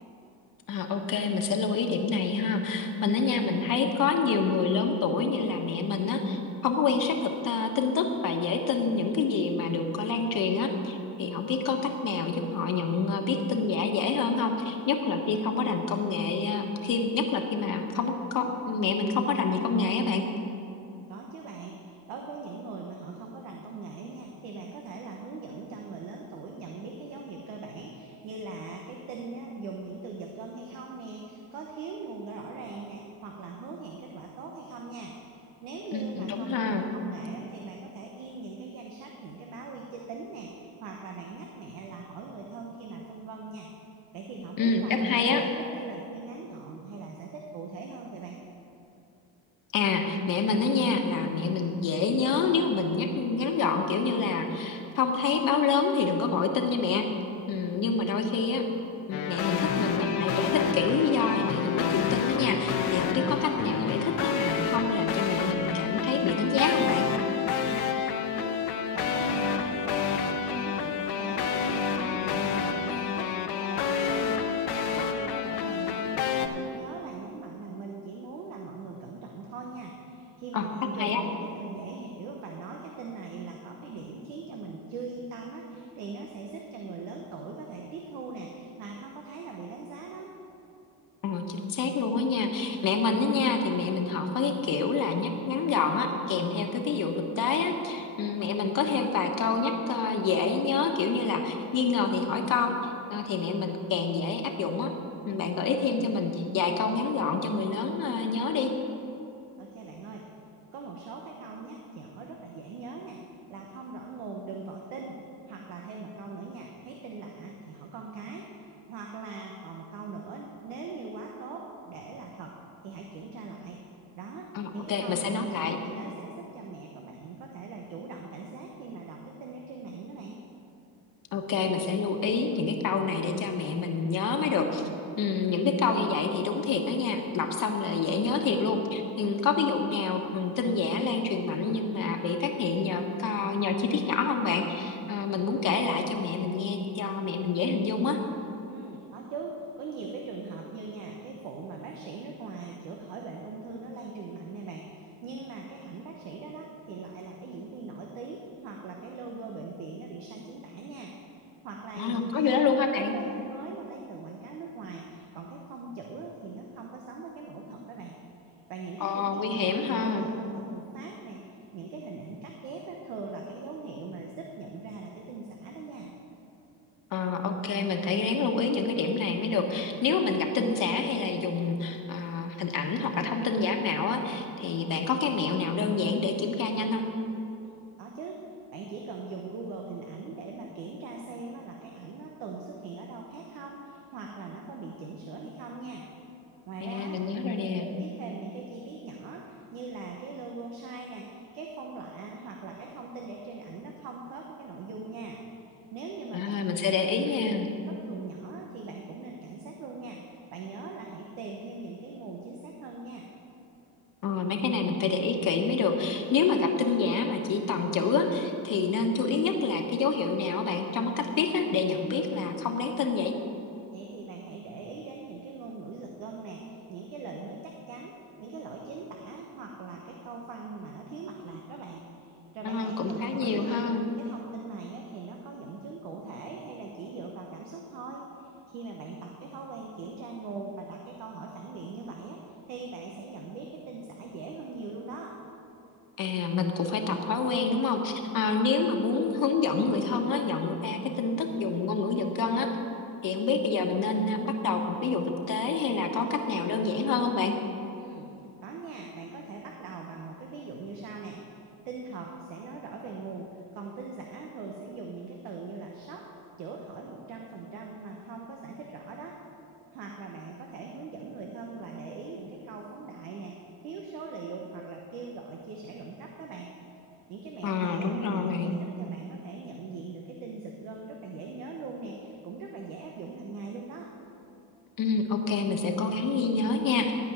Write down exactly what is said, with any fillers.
À, ô mình sẽ lưu ý điểm này ha. Mình á nha, mình thấy có nhiều người lớn tuổi như là mẹ mình á, không có quan sát thực ta tin tức và dễ tin những cái gì mà được, ờ, lan truyền á. Thì không biết có cách nào giúp họ nhận, ờ, biết tin giả dễ hơn không? Nhất là khi không có rành công nghệ, a, khi nhất là khi mà không có mẹ mình không có rành về công nghệ á bạn. Có chứ bạn, đối với những người mà họ không có rành công nghệ nha, thì bạn có thể là hướng dẫn cho người lớn tuổi nhận biết cái dấu hiệu cơ bản như là cái tin á, dùng những từ giật gân hay không nè, có thiếu nguồn rõ ràng nè, hoặc là hứa hẹn kết quả tốt hay không nha. Nếu như Ừm, mà đúng không có rành ha. công nghệ á, thì bạn có thể in những cái danh sách, những cái báo uy tín nè, hoặc là bạn nhắc mẹ là hỏi người thân khi mà phân vân nha. Vậy thì không biết Ừm, cách là hay bạn á. muốn một cái lời khuyên ngắn gọn hay là giải thích cụ thể hơn vậy bạn? À, mẹ mình á nha, là mẹ mình dễ nhớ nếu mà mình nhắc ngắn gọn, kiểu như là "Không thấy báo lớn thì đừng có vội tin nha mẹ." Ừm, nhưng mà đôi khi á, ừm, mẹ mình thích mình á phải giải thích kỹ lý do thì mẹ mình mới chịu tin đó nha. Thì hổng biết có cách nào giải thích á mà không làm cho mẹ mình cảm thấy bị đánh giá hông bạn? Bạn có thể là chia sẻ cái quan điểm của mẹ á, mà không bị làm mất lòng tin của mẹ nha. Ví dụ như là sau khi nói rõ ràng nha, thì bạn nhớ là nhấn mạnh là mình chỉ muốn là mọi người cẩn trọng thôi nha. Khi Ờ, mà cách bạn hay á. dùng những cái từ dễ hiểu và nói cái tin này là có cái điểm khiến cho mình chưa yên tâm á, thì nó sẽ giúp cho người lớn tuổi có thể tiếp thu nè, mà không có thấy là bị đánh giá đó. Ờ, chính xác luôn á nha. Mẹ mình á nha, thì mẹ mình học có cái kiểu là nhắc ngắn gọn á, kèm theo cái ví dụ thực tế á. Ừm, mẹ mình có thêm vài câu nhắc, ơ, dễ nhớ, kiểu như là "Nghi ngờ thì hỏi con", ờ, thì mẹ mình càng dễ áp dụng á. Ừm, bạn gợi ý thêm cho mình vài câu ngắn gọn cho người lớn, ơ, nhớ đi. OK bạn ơi, có một số cái câu nhắc nhở rất là dễ nhớ nè, là không rõ nguồn đừng vội tin, hoặc là thêm một câu nữa nha, thấy tin lạ thì hỏi con cái, hoặc là còn một câu nữa, nếu như quá tốt để là thật thì hãy kiểm tra lại. Đó, Ờ, ô những cái câu mình sẽ này note như vậy lại. thì nó sẽ giúp cho mẹ của bạn có thể là chủ động cảnh giác khi mà đọc cái tin ở trên mạng đó bạn. OK, mình sẽ lưu ý những cái câu này để cho mẹ mình nhớ mới được. Ừm, những cái câu như vậy thì đúng thiệt đó nha, đọc xong là dễ nhớ thiệt luôn. Ừm, có ví dụ nào, ừm, tin giả lan truyền mạnh nhưng mà bị phát hiện nhờ co nhờ chi tiết nhỏ hông bạn? Ờ, mình muốn kể lại cho mẹ mình nghe cho mẹ mình dễ hình dung á. Ừm, có chứ, có nhiều cái trường hợp như nha, cái vụ mà bác sĩ nước ngoài chữa khỏi bệnh ung thư nó lan truyền mạnh nè bạn. Nhưng mà cái ảnh bác sĩ đó đó thì lại là cái diễn viên nổi tiếng, hoặc là cái logo bệnh viện nó bị sai chính tả nha. Hoặc là À, những có gì đó cái luôn hả thuốc á, bạn? mới nó lấy từ quảng cáo nước ngoài, còn cái phông chữ á, thì nó không có giống với cái mẫu thật đó bạn. Và những cái chi Ờ, tiết nguy hiểm nhỏ như ha. là cái thủ pháp nè, những cái hình ảnh cắt ghép á, thường là cái dấu hiệu mà giúp nhận ra là cái tin giả đó nha. Ờ, ô mình phải ráng lưu ý những cái điểm này mới được. Nếu mà mình gặp tin giả hay là dùng, ờ, hình ảnh hoặc là thông tin giả mạo á, thì bạn có cái mẹo nào đơn giản để kiểm tra nhanh hông? Có chứ, bạn chỉ cần dùng Google hình ảnh để mà kiểm tra xem á, là cái ảnh nó từng xuất hiện ở đâu khác không, hoặc là nó có bị chỉnh sửa hay không nha. Ngoài ra À, á, mình nhớ thì rồi hãy nè. lưu ý thêm những cái chi tiết nhỏ như là cái logo sai nè, cái phông lạ, hoặc là cái thông tin ở trên ảnh nó không khớp với cái nội dung nha. Nếu như mà phát À, mình sẽ hiện để cái ý dấu nha. hiệu bất thường nhỏ á, thì bạn cũng nên cảnh giác luôn nha. Bạn nhớ là hãy tìm thêm những cái nguồn chính xác hơn nha. Ờ, mấy cái này mình phải để ý kỹ mới được. Nếu mà gặp tin giả mà chỉ toàn chữ á, thì nên chú ý nhất là cái dấu hiệu nào á bạn, trong cái cách viết á, để nhận biết là không đáng tin vậy? Vậy thì bạn hãy để ý đến những cái ngôn ngữ giật gân nè, những cái lời nói chắc chắn, những cái lỗi chính tả, hoặc là cái câu văn mà nó thiếu mạch lạc đó bạn. Rồi bạn À, hãy cũng tự khá hỏi nhiều là ha. cái thông tin này á, thì nó có dẫn chứng cụ thể hay là chỉ dựa vào cảm xúc thôi. Khi mà bạn tập cái thói quen kiểm tra nguồn và đặt cái câu hỏi phản biện như vậy á, thì bạn sẽ nhận biết cái tin giả dễ hơn nhiều luôn đó. À, mình cũng phải tập thói quen, đúng hông? À, nếu mà muốn hướng dẫn người thân á, nhận ra cái tin tức dùng ngôn ngữ giật gân á, thì hông biết bây giờ mình nên, a, bắt đầu bằng ví dụ thực tế hay là có cách nào đơn giản hơn hông bạn? Ừm, có nha, bạn có thể bắt đầu bằng một cái ví dụ như sau nè. Tin thật sẽ nói rõ về nguồn, còn tin giả thường sẽ dùng những cái từ như là sốc, chữa khỏi một trăm phần trăm mà không có giải thích rõ đó. Hoặc là bạn có thể hướng dẫn người thân là để ý những cái câu phóng đại nè, thiếu số liệu, hoặc là kêu gọi chia sẻ khẩn cấp đó bạn. Những cái mẹo Ờ, này á, đúng thì nó sẽ giúp rồi. cho bạn có thể nhận diện được cái tin giật gân rất là dễ nhớ luôn nè, cũng rất là dễ áp dụng hàng ngày luôn đó. Ừm, ô mình sẽ cố gắng ghi nhớ nha.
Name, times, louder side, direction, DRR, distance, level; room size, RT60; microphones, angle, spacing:
voice 1, 0.7-20.2 35.9-36.8 44.6-45.4 49.7-57.1 57.5-58.6 59.1-67.1 80.5-80.7 81.0-81.2 91.2-104.9 105.2-108.7 124.5-125.8 131.3-134.8 135.2-148.2 162.0-163.1 169.0-170.3 177.1-187.0 196.8-197.9 206.3-207.7 214.2-223.3 232.6-234.0 246.2-252.7 253.2-257.5 277.6-278.7 285.0-287.1, left 5 dB, 55° left, 5 dB, 1.3 m, -27 dB
voice 2, 21.1-43.7 44.1-48.4 67.6-73.3 73.6-90.4 109.6-110.2 110.7-113.2 113.5-115.2 115.5-122.5 122.8-123.8 124.1-130.4 148.7-168.2 168.4-176.1 188.0-188.4 188.7-196.1 196.7-197.2 197.7-206.6 207.1-207.2 207.8-213.3 223.9-233.8 234.2-245.3 258.0-258.3 258.6-261.6 261.9-266.3 266.6-269.4 269.9-276.7 277.1-284.1, right 4 dB, 90° right, 1 dB, 1.1 m, -41 dB
sound 1, 59.1-76.5, left 7 dB, 80° left, 0.9 m, -29 dB
13.0 x 5.2 x 8.7 m, 2.8 s
cardioid pair, 100°, 38 cm